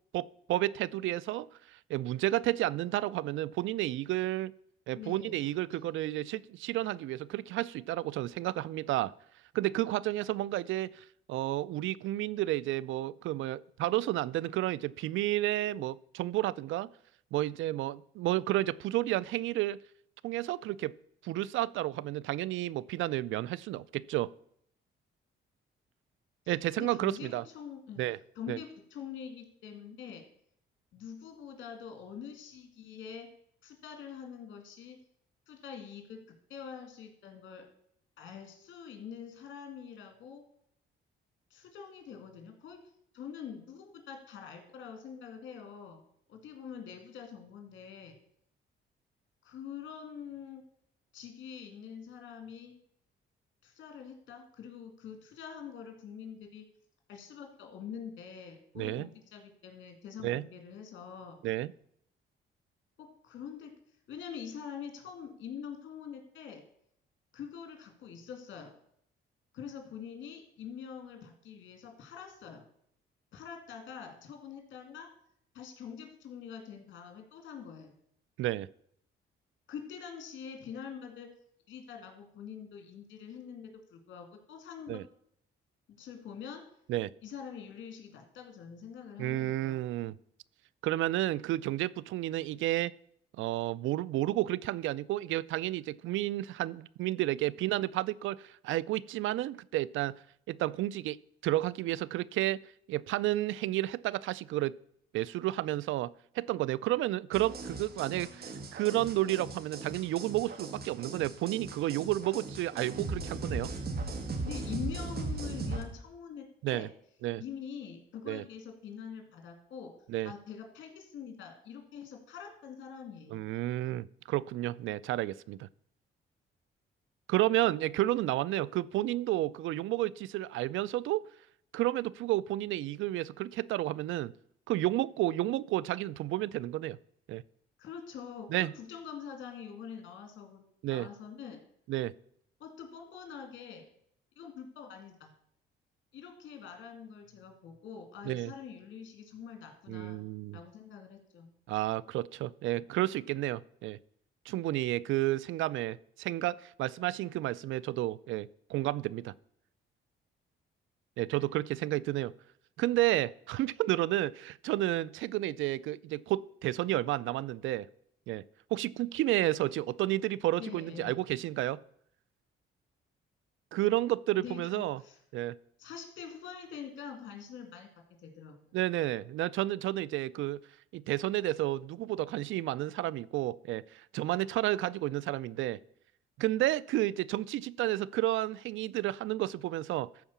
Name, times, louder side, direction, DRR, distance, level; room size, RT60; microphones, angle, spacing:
voice 1, 0.1-4.5 4.9-9.1 9.5-16.9 17.3-19.8 20.2-20.9 21.2-24.3 26.5-27.4 28.0-28.2 28.5-28.6 58.8-59.1 60.2-60.4 61.4-61.7 78.4-78.7 84.9-85.0 86.9-87.1 89.2-90.2 90.8-92.9 93.4-100.2 100.5-101.2 101.4-102.6 102.9-104.7 105.1-113.7 116.6-116.9 117.2-117.4 118.3-118.4 120.1-120.3 123.3-125.7 127.3-131.2 131.7-134.3 134.7-137.0 137.3-137.4 138.5-138.7 140.8-141.1 141.9-142.1 148.2-148.5 149.9-150.6 151.7-154.0 154.5-159.3 161.2-162.3 162.8-167.9 168.3-168.4 168.7-171.8 173.7-175.0 175.3-175.6 178.7-180.6 180.9-185.8 186.4-190.1, right 16 dB, 80° right, 22 dB, 0.4 m, -31 dB
voice 2, 4.9-5.5 26.8-28.0 28.4-30.2 30.9-33.3 33.6-35.0 35.5-36.2 36.5-37.7 38.2-40.4 41.5-42.8 43.1-46.0 46.3-48.2 49.4-50.6 51.1-52.8 53.6-56.6 57.1-61.4 63.0-63.7 64.1-66.6 67.3-68.7 69.5-72.6 73.3-75.1 75.5-77.9 79.7-81.3 81.7-85.0 85.9-86.7 87.2-89.8 114.5-116.9 117.4-119.9 120.2-123.5 137.8-140.6 140.9-141.6 142.6-143.9 144.4-145.3 146.1-150.2 150.5-151.5 170.6-171.2 174.4-175.2 175.8-177.9 178.2-178.8, left 7 dB, 70° left, 4 dB, 2.4 m, -45 dB
sound 1, 107.3-115.8, right 3 dB, 50° right, 2.0 m, -38 dB
13.5 x 4.7 x 7.1 m, 0.69 s
cardioid pair, 90°, 20 cm